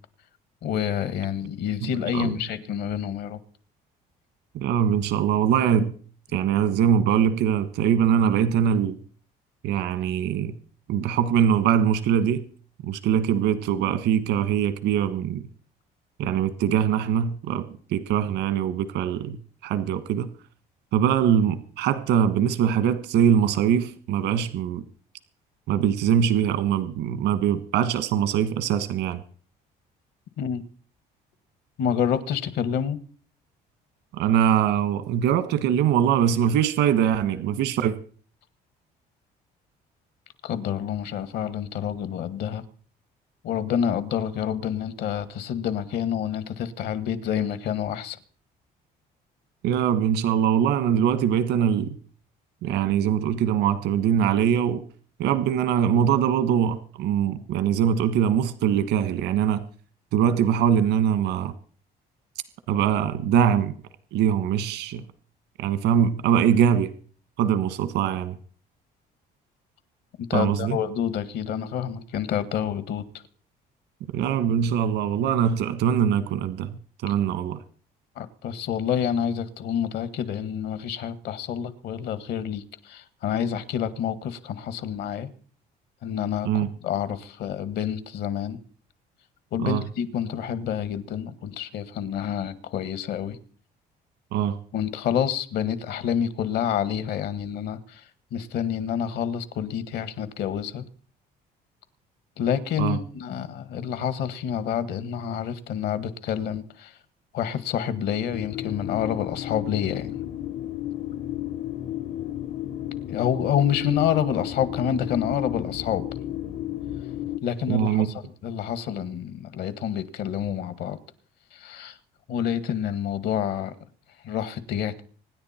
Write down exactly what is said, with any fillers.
ويعني يزيل أي مشاكل ما بينهم يا رب. يا رب ان شاء الله والله. يعني زي ما بقول لك كده تقريبا انا بقيت انا ال... يعني بحكم انه بعد المشكله دي المشكله كبرت وبقى في كراهيه كبيره من يعني من اتجاهنا احنا، بقى بيكرهنا يعني وبيكره الحاجه وكده. فبقى الم- حتى بالنسبه لحاجات زي المصاريف ما بقاش م- ما بيلتزمش بيها او ما ما بيبعتش اصلا مصاريف اساسا يعني. مم. ما جربتش تكلمه؟ انا جربت اكلمه والله بس ما فيش فايده يعني ما فيش فايده. قدر الله ما شاء فعل، انت راجل وقدها، وربنا يقدرك يا رب ان انت تسد مكانه وان انت تفتح البيت زي مكانه احسن. يا رب ان شاء الله والله. انا دلوقتي بقيت انا ال... يعني زي ما تقول كده معتمدين عليا، ويا رب ان انا الموضوع ده برضه م- يعني زي ما تقول كده مثقل لكاهل. يعني انا دلوقتي بحاول ان انا ما ابقى داعم ليهم، مش يعني فاهم، ابقى ايجابي قدر المستطاع يعني. انت فاهم قدها قصدي؟ ودود، اكيد انا فاهمك، انت قدها ودود. يا رب ان شاء الله والله. انا أت- اتمنى ان اكون قدها، اتمنى والله. بس والله انا عايزك تكون متأكد ان مفيش حاجة بتحصل لك والا الخير ليك. انا عايز احكي لك موقف كان حصل معايا. ان انا كنت امم. اعرف بنت زمان، والبنت اه. دي كنت بحبها جدا وكنت شايفها انها كويسة قوي. اه. كنت خلاص بنيت احلامي كلها عليها، يعني ان انا مستني ان انا اخلص كليتي عشان اتجوزها. لكن اه. آه، اللي حصل فيما بعد انها عرفت انها بتكلم واحد صاحب ليا، يمكن من اقرب الاصحاب ليا يعني. او او مش من اقرب الاصحاب كمان، ده كان اقرب الاصحاب. لكن اللي حصل امم. اللي حصل ان لقيتهم بيتكلموا مع بعض، ولقيت ان الموضوع راح في اتجاه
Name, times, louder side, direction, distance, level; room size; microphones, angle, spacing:
voice 1, 0.6-3.4 30.4-30.6 31.8-33.0 40.4-42.6 43.4-48.2 70.2-73.0 78.2-85.3 86.0-88.6 89.5-93.4 94.7-98.0 98.3-100.9 102.4-106.9 107.3-110.2 113.1-116.0 117.4-118.1 118.4-121.0 121.5-122.0 122.3-123.7 124.2-125.0, left 9 dB, 75° left, 1.7 m, -28 dB
voice 2, 1.8-2.3 4.5-5.9 6.3-9.0 9.6-10.6 10.9-12.5 12.8-15.4 16.2-20.3 20.9-24.8 25.7-29.2 34.1-37.9 49.6-52.0 52.6-54.8 55.2-59.6 60.1-61.5 62.7-63.7 64.1-65.0 65.6-66.9 67.4-68.4 70.3-70.8 74.1-76.7 77.0-77.6 86.4-86.7 89.6-89.8 94.3-94.6 102.8-103.0 117.7-118.1, right 9 dB, 85° right, 1.4 m, -22 dB
sound 1, 108.3-117.4, left 12 dB, 50° left, 0.7 m, -33 dB
25.5 x 10.5 x 4.4 m
cardioid pair, 110°, 17 cm